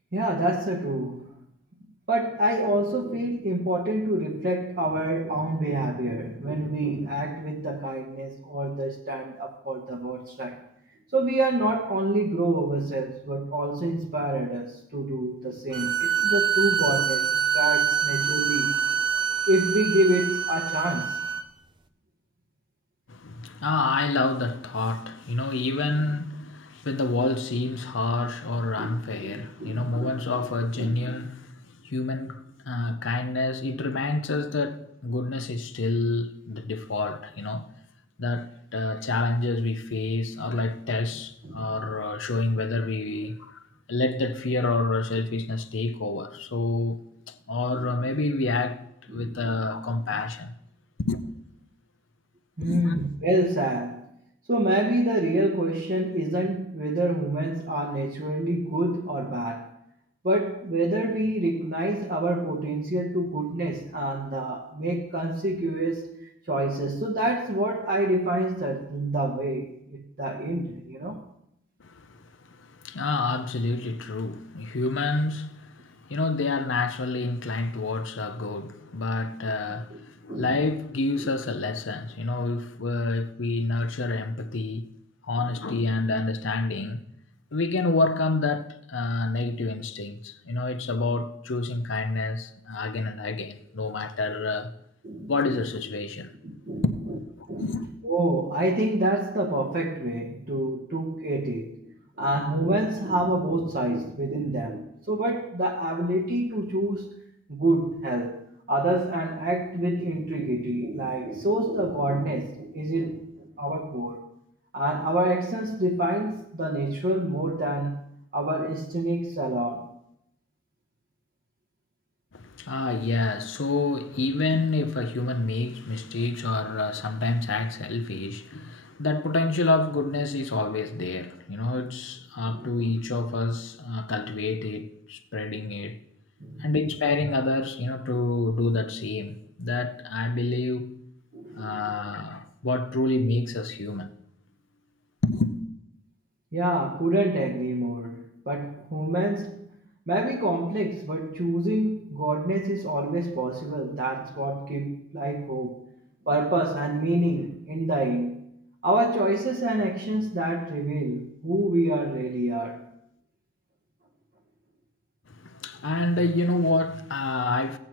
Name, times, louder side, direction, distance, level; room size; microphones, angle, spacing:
voice 1, 0.1-1.3 2.1-10.6 11.1-18.7 19.5-21.2 28.8-28.9 29.2-30.1 30.8-30.9 41.4-41.7 49.1-49.5 52.6-54.0 54.5-59.7 60.2-66.1 66.5-71.2 80.3-80.6 81.2-81.3 95.0-95.6 96.4-96.8 97.5-97.7 98.0-101.7 102.2-107.1 107.5-108.3 108.7-114.2 114.7-118.1 118.3-119.9 132.4-132.7 136.4-136.7 141.3-142.0 146.5-149.6 150.1-155.8 156.3-158.4 158.8-162.8, right 1 dB, 45° right, 1.0 m, -27 dB
sound 1, 15.7-21.4, right 8 dB, 25° right, 0.5 m, -25 dB
voice 2, 23.1-37.7 38.2-43.6 43.9-47.0 47.3-50.6 51.0-51.2 52.6-52.9 71.8-72.2 72.5-84.9 85.2-87.0 87.5-94.7 95.3-96.3 96.8-97.9 122.3-136.0 136.6-141.0 141.5-144.1 145.2-145.5 165.3-167.8, left 3 dB, 75° left, 0.7 m, -28 dB
16.5 x 8.7 x 3.1 m
head